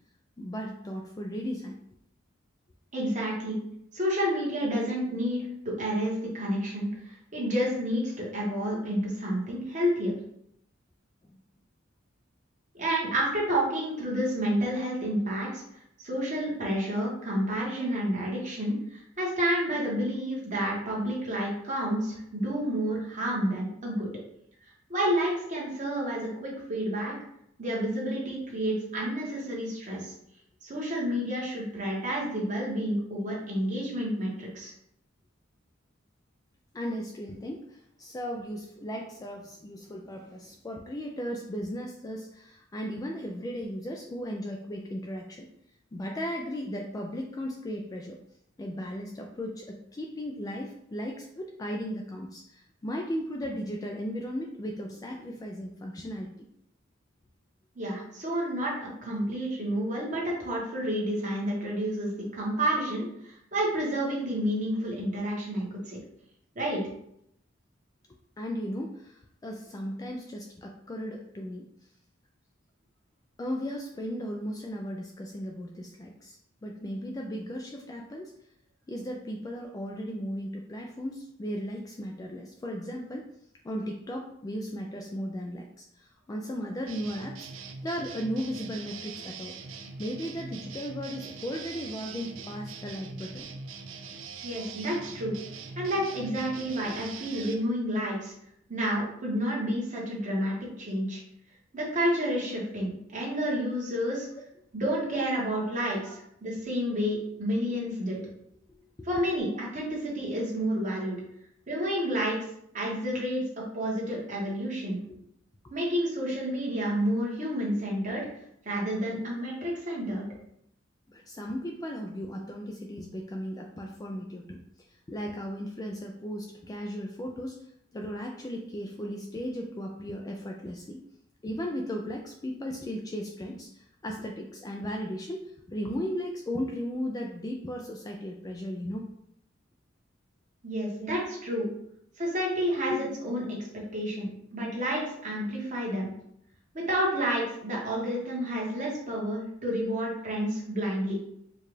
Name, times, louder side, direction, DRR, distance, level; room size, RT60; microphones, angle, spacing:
voice 1, 0.4-1.8 36.7-45.5 45.9-48.2 48.6-56.4 68.4-71.7 73.4-78.3 78.9-83.3 83.6-89.5 90.0-93.5 104.3-104.4 105.1-105.3 106.1-106.2 109.0-109.1 121.1-127.6 127.9-131.0 131.4-139.1 141.0-141.1 142.9-143.0, equal, 20° left, 1 dB, 0.3 m, -36 dB
voice 2, 2.9-3.6 3.9-10.1 12.7-15.6 16.0-24.1 24.9-27.1 27.6-30.1 30.6-34.7 57.7-66.0 66.5-66.8 94.4-95.3 95.7-98.3 98.7-101.2 101.7-104.3 104.7-108.2 109.0-111.2 111.7-112.4 112.7-115.0 115.7-118.2 118.6-120.3 140.6-141.7 142.2-146.1 146.7-151.2, equal, 40° right, -4 dB, 1.3 m, -30 dB
sound 1, 86.9-97.5, right 4 dB, 80° right, 0.5 m, -42 dB
4.6 x 2.4 x 3.2 m, 0.74 s
head